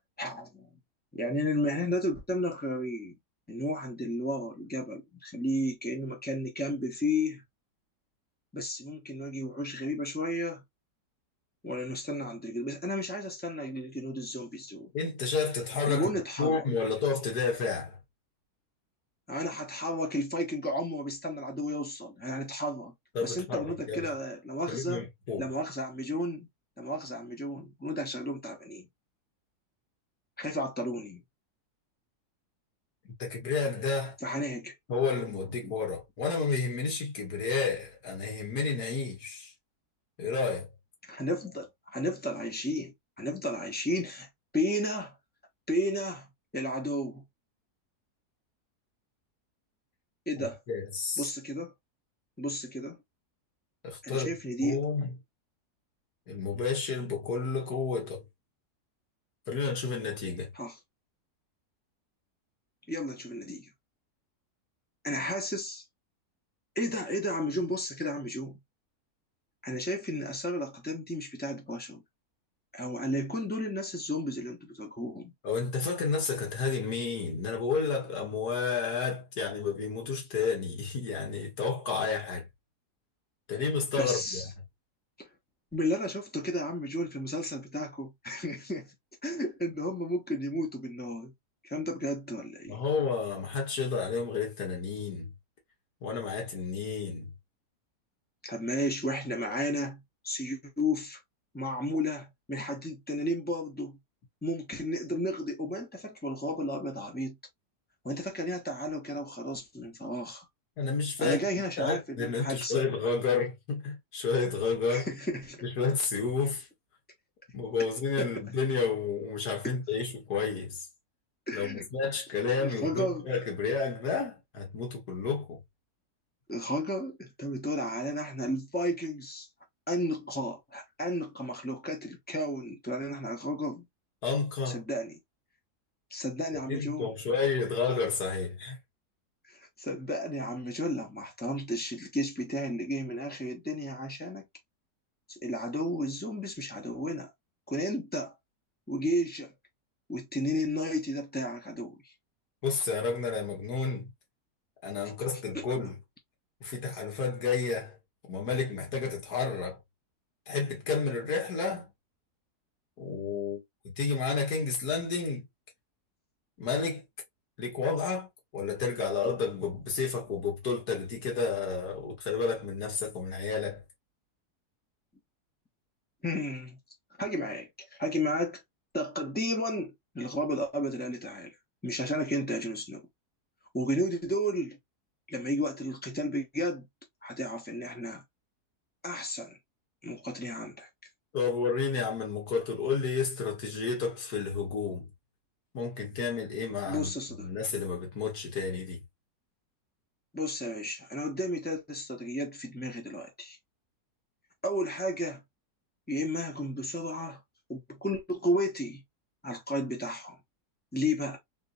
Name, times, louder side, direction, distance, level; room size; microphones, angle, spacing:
voice 1, 0.2-0.8 1.1-3.2 3.5-7.4 8.5-10.6 11.6-14.9 15.9-16.7 19.3-22.9 23.2-25.0 25.4-26.5 26.8-28.9 30.4-31.2 34.2-34.7 35.6-35.7 41.1-44.3 44.5-45.2 45.7-46.3 46.5-47.2 50.3-50.6 51.2-51.7 52.4-53.0 54.0-54.9 60.5-60.8 62.9-63.7 65.0-65.8 66.8-68.6 69.6-72.0 72.7-75.3 84.0-84.5 85.2-85.3 85.7-88.9 89.2-91.3 91.6-92.8 98.4-101.2 101.5-104.0 104.4-107.4 108.0-110.5 111.2-112.8 114.9-115.6 118.2-118.3 121.5-121.8 122.6-123.3 126.5-129.5 129.9-133.9 134.7-135.1 136.1-137.1 139.5-144.5 145.3-147.3 147.7-148.3 148.9-149.5 150.1-152.1 155.5-155.6 176.2-176.8 177.2-178.6 178.9-181.5 181.8-183.0 183.7-184.8 185.3-186.9 187.2-188.2 189.0-189.6 190.0-190.9 196.9-197.5 200.3-203.6 204.6-205.4 206.1-207.4 207.7-209.0 209.4-210.4 210.9-211.4, left 1 dB, 10° left, 0.6 m, -33 dB
voice 2, 14.9-16.1 16.4-18.0 23.2-24.1 24.7-25.5 33.2-34.2 34.9-39.5 40.2-40.7 50.4-51.3 53.8-54.3 54.6-55.1 56.3-58.3 59.5-60.5 75.4-82.4 83.5-84.4 92.7-95.3 96.0-97.3 110.8-111.4 111.8-115.1 115.6-116.7 117.5-120.9 121.5-125.6 134.2-134.8 136.7-138.8 152.6-154.1 154.8-156.0 156.6-158.0 158.3-159.8 160.5-161.9 163.0-165.5 166.6-167.0 167.6-168.3 168.5-173.8 191.3-195.1 195.7-197.1 197.4-199.0, left 5 dB, 75° left, 1.9 m, -31 dB
3.7 x 2.6 x 2.5 m
omnidirectional pair, 1.7 m